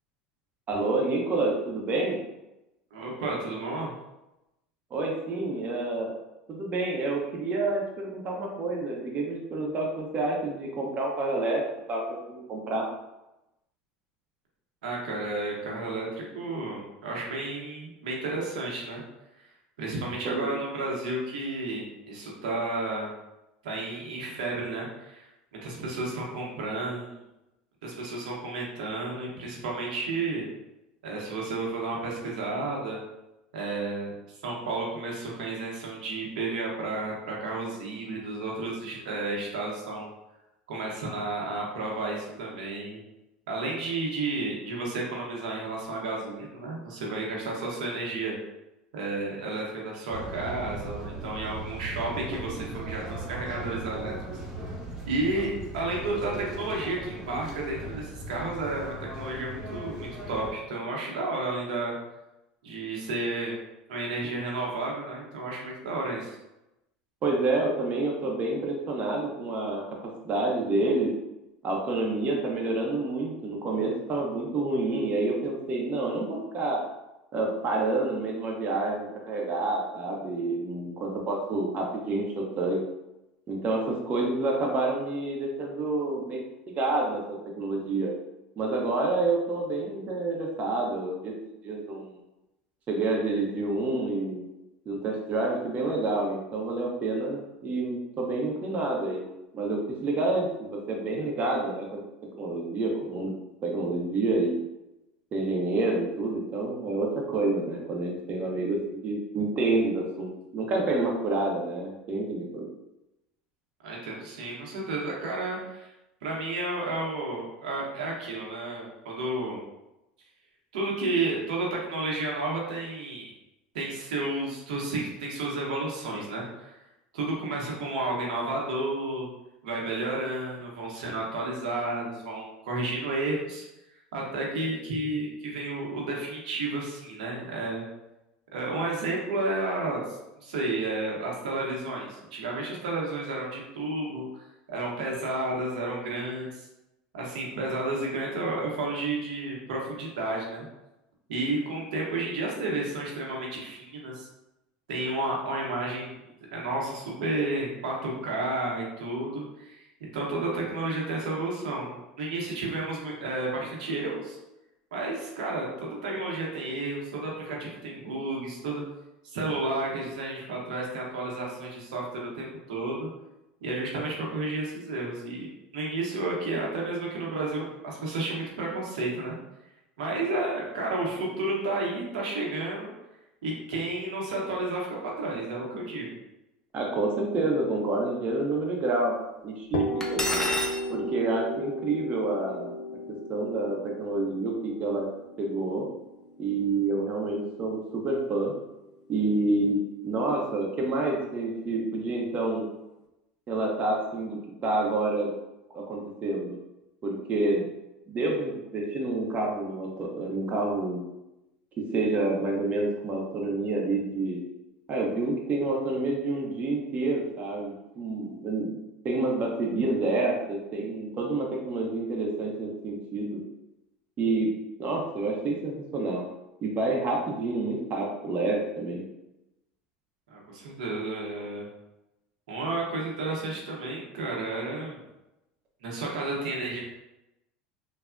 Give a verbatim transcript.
Alô, Nicolas, tudo bem? Opa, tudo bom? Oi, sim, eh, tudo bem. Eu queria te perguntar uma coisa. Liguei para te perguntar o que você acha de comprar um carro elétrico. Eu tava pensando em comprar. Ah, cara, é, carro elétrico eu acho bem, bem interessante, né? Principalmente agora Uhum. no Brasil que isso tá, tá em, em febre, né? Muitas pessoas estão comprando, muitas pessoas estão comentando, e principalmente é, se você for dar uma pesquisada, é, São Paulo começou com a isenção de I P V A para para carros híbridos, outros es- é, estados estão começando a, a aprovar isso também. Além de, de, de você economizar em relação à gasolina, né? Você vai gastar só sua energia é, elétrica da sua casa, ou então em algum shopping que você for que já tem os carregadores elétricos. E além do- da tecnologia que embarca dentro desses carros, é uma tecnologia muito, muito top. Então eu acho da hora, além da, de ser uma energia renovável, né? Então eu acho muito da hora isso. Pois é, eu também eu tô bem impressionado com a capacidade deles. A autonomia está melhorando muito. No começo estava muito ruim, e aí eu pensei, não, eu não vou ficar ah, parando no meio de uma viagem para carregar, sabe? Enquanto eu posso rapidinho encher o tanque. Então essas coisas acabaram me deixando meio desligado nessa tecnologia. Mas agora eu estou bem interessado. Eu vi esses dias um, cheguei a dirigir um e fiz um test drive, achei bem legal. Então valeu a pena e estou bem inclinado aí. Mas eu quis te ligar antes, que você é bem ligado, né, com essa tecnologia, com o mundo de tecnologia e ser engenheiro e tudo. Então é outra coisa, né? Quando a gente tem um amigo assim que entende do assunto. Não quero cair numa furada, né? Entende, Nicolas? Ah, entendo sim, com certeza. Cara, pra mim é, o, é, o- é é aquilo, né? Quando tudo que toda tecnologia nova tem tem seus tem suas evoluções, né? Tudo começa como algo inovador, vai melhorando, vão sendo atualizados, vão corrigindo erros, até que que, que vem o, o definitivo assim, né? É, é, um exemplo é as, não sei, é, as televisões. Antigamente as televisões eram de tubo, eram pesadas, eram grandes. Assim, pesadas e grandes eu, eu falo de, de profundidade, né? E com o tempo, hoje em dia, as T Vs são extremamente finas, tem uma, uma imagem, é, nossa, super quatro K e tudo. Então toda a tecnologia tem essa evolução. No início tivemos mui- é, bastante erros, mas, cara, toda tecnologia tem erros, todo aplicativo tem bugs, todo celular que se a gente for atrás tem atualizações de software o tempo todo. E é justamente para corrigir esses erros. E no início, aqui, até mesmo aqui no Brasil, as pessoas tinham muito preconceito, né? Mas, é, cara, o futuro tá aí, tá chegando, e quem não se atualizar fica para trás, é o que eu digo. Ah, com certeza, concordo em gênero, número e grau, em chip isso aí. Porque acho incrível a, a questão da tecnologia, o que que ela chegou, e eu realmente sou super fã. E, nossa, o que mais que a gente podia, então, relatar, assim, do que está agora acontecendo? Porque devo investir num carro, auto- num carro que seja mais ou menos com uma autonomia ali de. Ah, eu vi um que tem uma autonomia de um dia inteiro, sabe? Um- Tem umas baterias extras, tem toda uma tecnologia interessante nesse sentido. E, nossa, eu achei sensacional. E vai rapidinho, muito rápido, leve também. Ah, com certeza. é. Uma coisa interessante também, cara, é na sua casa tem energia.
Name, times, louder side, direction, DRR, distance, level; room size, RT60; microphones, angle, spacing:
voice 1, 0.7-2.2 4.9-6.2 6.5-11.6 11.9-12.9 20.2-20.5 67.2-71.1 71.6-76.8 77.3-82.8 83.5-86.4 86.8-88.1 88.6-91.3 91.6-92.2 92.9-94.4 94.9-99.2 99.5-102.0 102.4-103.3 103.6-104.6 105.3-112.7 186.7-189.2 189.4-190.5 190.9-192.7 193.3-195.1 195.4-195.8 196.4-198.5 199.1-199.8 200.0-202.7 203.5-205.3 205.7-206.6 207.0-207.7 208.1-211.1 211.9-214.4 214.9-218.8 219.0-223.4 224.2-224.5 224.8-226.2 226.6-229.0, right 2 dB, 40° right, -1 dB, 0.6 m, -28 dB
voice 2, 2.9-3.9 14.8-19.0 19.8-23.1 23.6-27.1 27.8-30.4 31.0-33.0 33.5-40.1 40.7-43.0 43.5-48.3 48.9-54.4 55.1-61.9 62.6-63.6 63.9-66.4 113.8-115.9 116.2-119.6 120.7-123.3 123.7-126.8 127.1-129.3 129.6-133.7 134.1-137.9 138.5-146.7 147.1-150.7 151.3-154.3 154.9-156.2 156.5-159.8 160.1-164.4 164.9-168.8 169.2-173.1 173.6-179.3 180.0-182.9 183.4-186.1 230.3-231.7 232.5-235.0 235.8-236.8, right 2 dB, 85° right, -2 dB, 0.7 m, -32 dB
sound 1, 50.1-60.5, right 1 dB, 15° right, 1.0 m, -38 dB
sound 2, 189.7-197.5, left 1 dB, 80° left, 0.4 m, -35 dB
Cutlery silverware, 190.0-190.8, left 1 dB, 10° left, 0.4 m, -28 dB
3.2 x 2.0 x 2.4 m, 0.93 s
hypercardioid pair, 95°, 4 cm